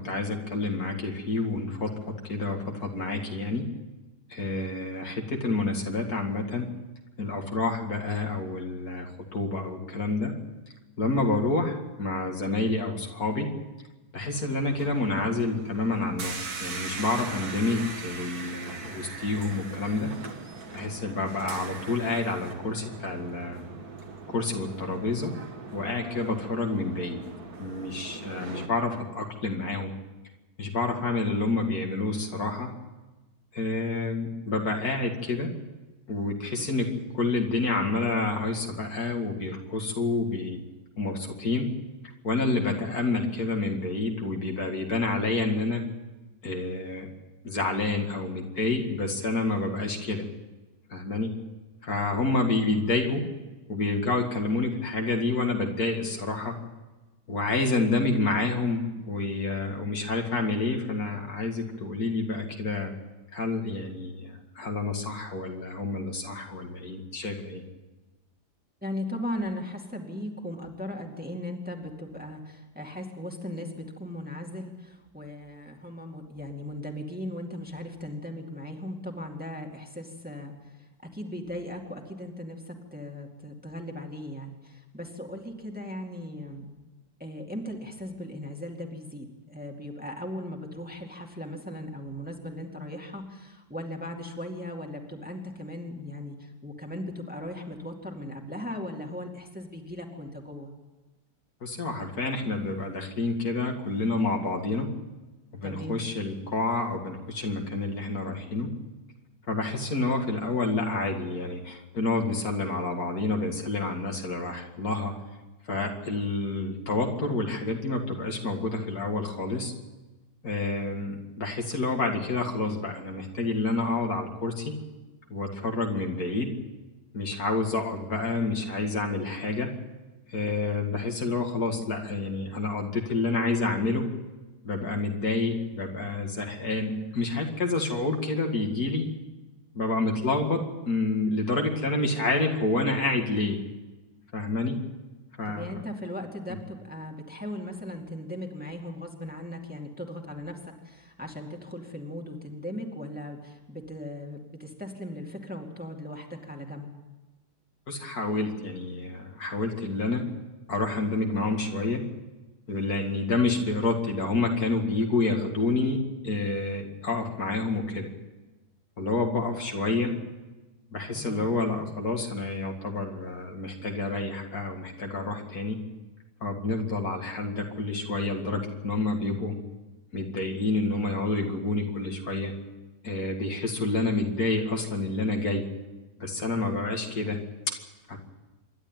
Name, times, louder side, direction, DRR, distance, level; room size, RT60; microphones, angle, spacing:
voice 1, 0.0-3.7 4.3-6.7 7.2-10.3 11.0-13.5 14.1-20.1 20.7-23.6 24.3-25.3 25.7-27.2 27.6-29.9 30.6-32.7 33.5-35.5 36.1-40.6 41.0-41.7 42.2-45.8 46.4-47.1 47.4-50.3 50.9-51.3 51.8-53.2 53.7-56.6 57.3-62.9 63.3-67.6 101.6-104.9 105.5-108.7 109.5-115.1 115.7-119.7 120.4-124.8 125.3-126.5 127.1-129.7 130.3-134.1 134.6-139.1 139.7-143.6 144.3-144.8 145.4-145.7 157.9-160.3 160.7-162.0 162.7-168.1 169.0-170.1 170.9-175.8 176.4-179.6 180.1-182.5 183.0-185.7 186.2-187.4 188.1-188.2, left 3 dB, 65° left, 2 dB, 2.6 m, -28 dB
sound 1, 14.3-28.7, right 4 dB, 65° right, 2.3 m, -40 dB
voice 2, 68.8-86.7 87.2-100.7 105.6-106.0 141.6-141.9 145.4-156.9 171.1-171.5, left 1 dB, 5° right, 1 dB, 2.2 m, -38 dB
26.5 x 12.0 x 9.0 m, 1.2 s
omnidirectional pair, 1.7 m